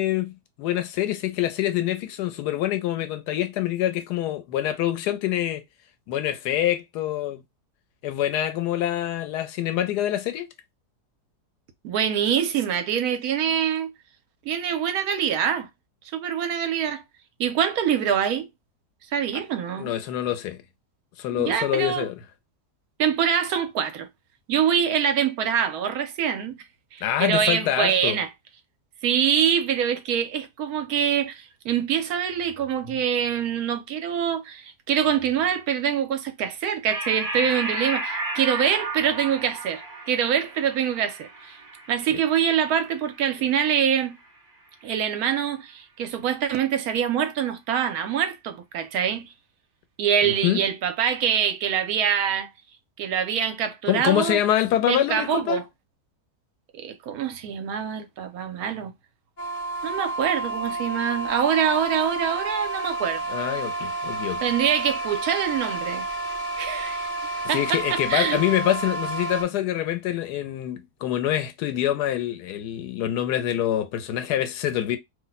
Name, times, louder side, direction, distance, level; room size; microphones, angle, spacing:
voice 1, 0.0-5.6 6.1-7.4 8.0-10.5 19.8-20.6 21.2-22.1 27.0-28.2 32.9-33.0 50.2-50.6 53.9-55.6 63.3-64.4 67.4-75.0, left 12 dB, 90° left, 1.2 m, -25 dB
voice 2, 11.8-13.9 14.4-15.7 16.1-17.0 17.4-18.5 19.1-19.9 21.3-22.1 23.0-24.1 24.5-26.6 26.9-28.3 29.0-41.6 41.9-44.2 44.8-49.3 50.0-52.5 53.0-54.4 54.9-55.6 56.7-58.9 59.8-63.2 64.4-66.0 66.6-67.1 67.5-68.5, right 8 dB, 70° right, 1.0 m, -25 dB
sound 1, 36.9-43.8, right 2 dB, 35° right, 1.1 m, -34 dB
sound 2, 59.4-69.4, right 2 dB, 40° left, 0.8 m, -30 dB
2.8 x 2.1 x 3.9 m
omnidirectional pair, 1.7 m